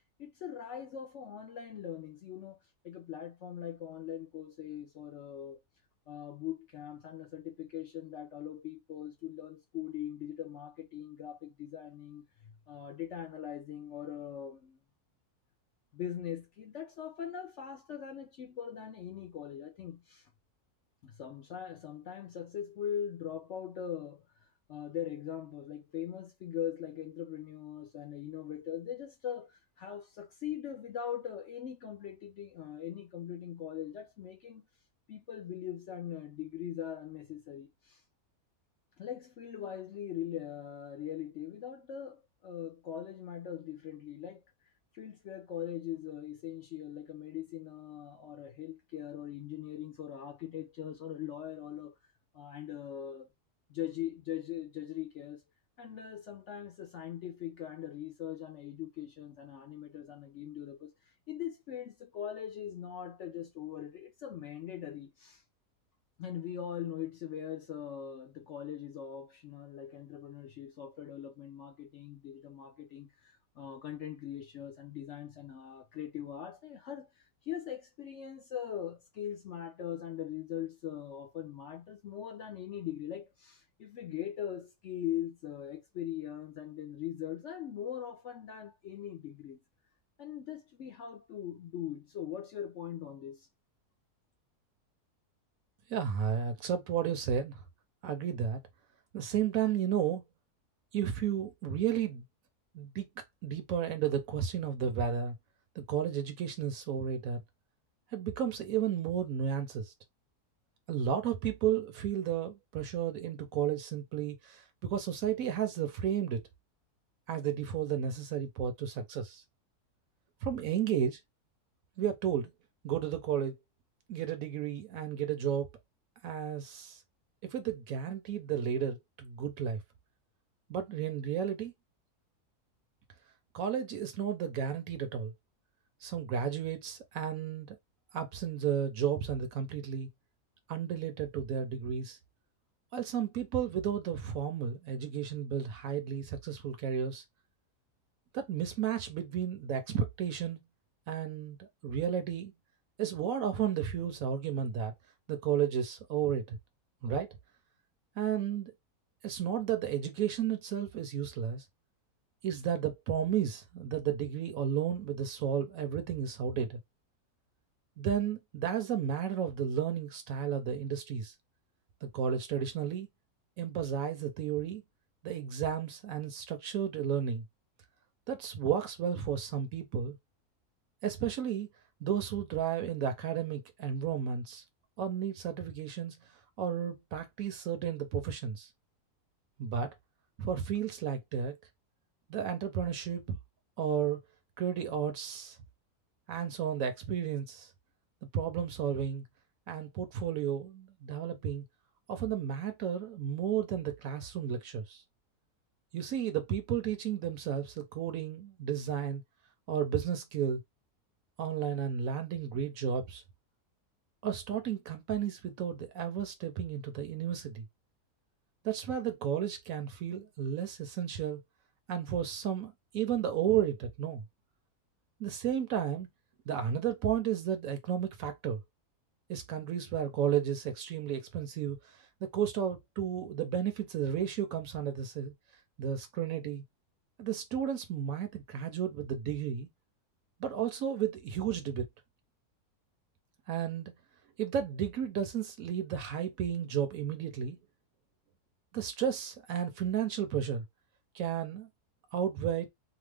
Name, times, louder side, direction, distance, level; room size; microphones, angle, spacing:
voice 1, 0.2-2.6 2.8-5.6 6.1-14.8 15.9-20.3 21.0-24.3 24.7-34.6 35.1-38.0 39.0-44.4 44.9-51.9 52.3-53.3 53.7-55.4 55.8-60.9 61.3-65.4 66.2-77.1 77.5-89.6 90.2-93.5, left 10 dB, 65° left, 0.8 m, -41 dB
voice 2, 95.9-97.5 98.0-98.6 99.1-100.2 100.9-102.2 102.7-103.1 103.4-105.4 105.8-107.4 108.1-109.9 110.9-116.4 117.3-119.4 120.4-121.2 122.0-122.5 122.8-123.5 124.1-125.7 126.2-127.0 127.4-129.8 130.7-131.7 133.5-135.3 136.0-137.8 138.1-140.1 140.7-142.2 142.9-147.2 148.3-150.6 151.1-152.5 153.0-154.9 155.3-156.6 157.0-157.3 158.2-158.7 159.2-161.6 162.4-166.8 168.0-171.3 172.0-173.1 173.6-174.8 175.2-177.4 178.3-180.2 181.0-181.7 182.0-184.6 185.0-186.2 186.6-188.7 189.6-189.9 190.4-191.5 192.3-193.4 193.8-194.2 194.6-195.6 196.3-197.7 198.3-199.2 199.7-201.6 202.1-205.0 205.9-209.2 209.7-210.6 211.4-213.2 214.2-217.6 218.6-221.4 221.9-224.2 225.2-226.1 226.5-228.6 229.3-235.3 235.8-236.6 237.2-239.7 240.4-241.9 243.5-243.9 244.4-247.6 248.7-250.6 251.1-251.7 252.1-252.7, right 8 dB, 70° right, 0.9 m, -33 dB
2.9 x 2.1 x 3.2 m
omnidirectional pair, 1.6 m